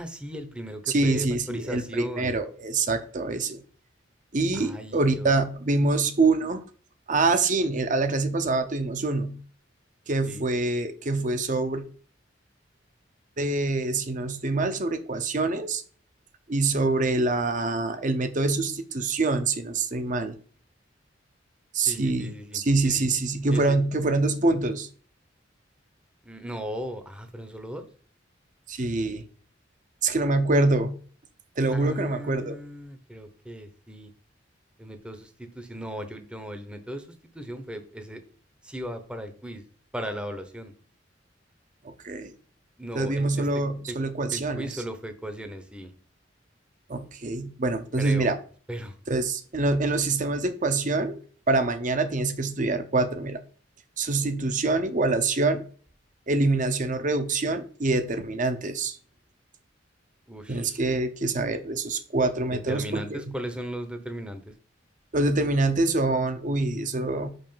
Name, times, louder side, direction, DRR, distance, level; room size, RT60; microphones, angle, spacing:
voice 1, 0.0-2.3 4.5-5.3 5.9-6.0 10.3-10.4 21.9-23.1 23.5-23.7 26.2-27.8 31.7-34.1 34.8-38.2 38.6-39.6 39.9-40.7 42.8-44.0 44.3-45.9 48.0-48.3 48.7-49.0 60.3-60.8 62.5-64.4, equal, 5° right, 6 dB, 0.8 m, -37 dB
voice 2, 0.9-3.6 4.3-6.6 7.1-9.4 10.1-11.8 13.4-15.8 16.5-20.4 21.7-24.9 28.7-29.2 30.0-30.9 31.6-32.6 41.8-42.3 42.9-44.7 46.9-48.4 49.1-51.2 51.5-53.4 54.0-55.6 56.3-59.0 60.5-63.2 65.1-67.3, right 3 dB, 45° right, 9 dB, 0.8 m, -25 dB
5.4 x 4.9 x 5.6 m, 0.44 s
head